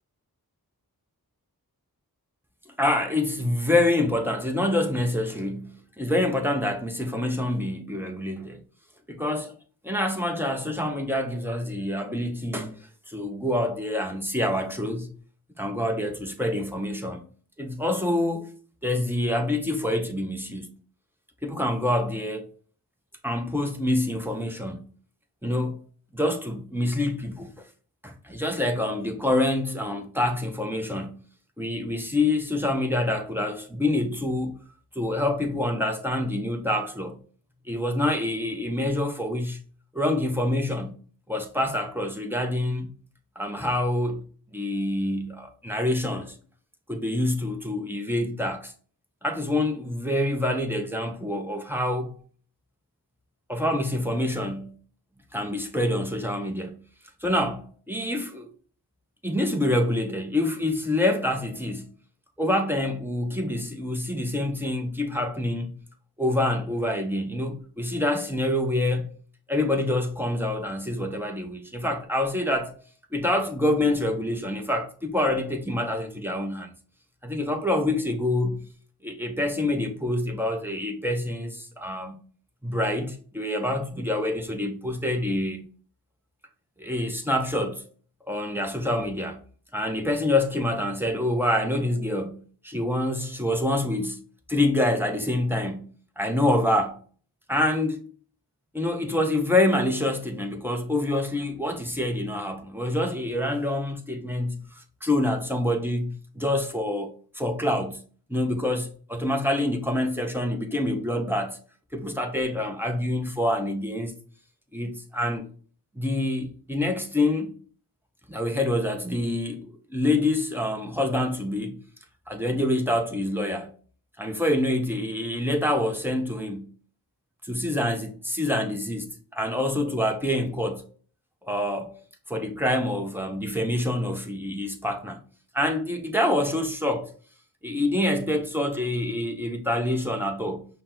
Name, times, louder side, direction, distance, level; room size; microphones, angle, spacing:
voice 1, 2.7-8.6 9.1-9.5 9.8-12.8 13.1-15.1 15.6-17.2 17.6-18.5 18.8-20.7 21.4-22.5 23.2-24.9 25.4-25.8 26.1-27.5 28.0-31.2 31.6-34.5 34.9-37.2 37.7-39.6 39.9-40.9 41.3-42.9 43.4-44.3 44.5-46.3 46.9-48.7 49.2-52.1 53.5-54.7 55.3-56.8 57.2-58.5 59.2-61.9 62.4-65.8 66.2-69.2 69.5-72.7 73.1-76.7 77.2-78.7 79.0-82.2 82.6-85.7 86.8-87.8 88.3-89.4 89.7-94.2 94.5-95.9 96.2-97.0 97.5-98.0 98.7-108.0 108.3-111.6 111.9-114.1 114.7-115.5 116.0-117.6 118.3-121.8 122.3-123.7 124.2-126.7 127.4-130.8 131.4-132.0 132.3-135.2 135.5-137.1 137.6-140.7, left 1 dB, 5° right, 0.7 m, -26 dB
5.7 x 2.2 x 3.7 m
wide cardioid pair, 55°, 38 cm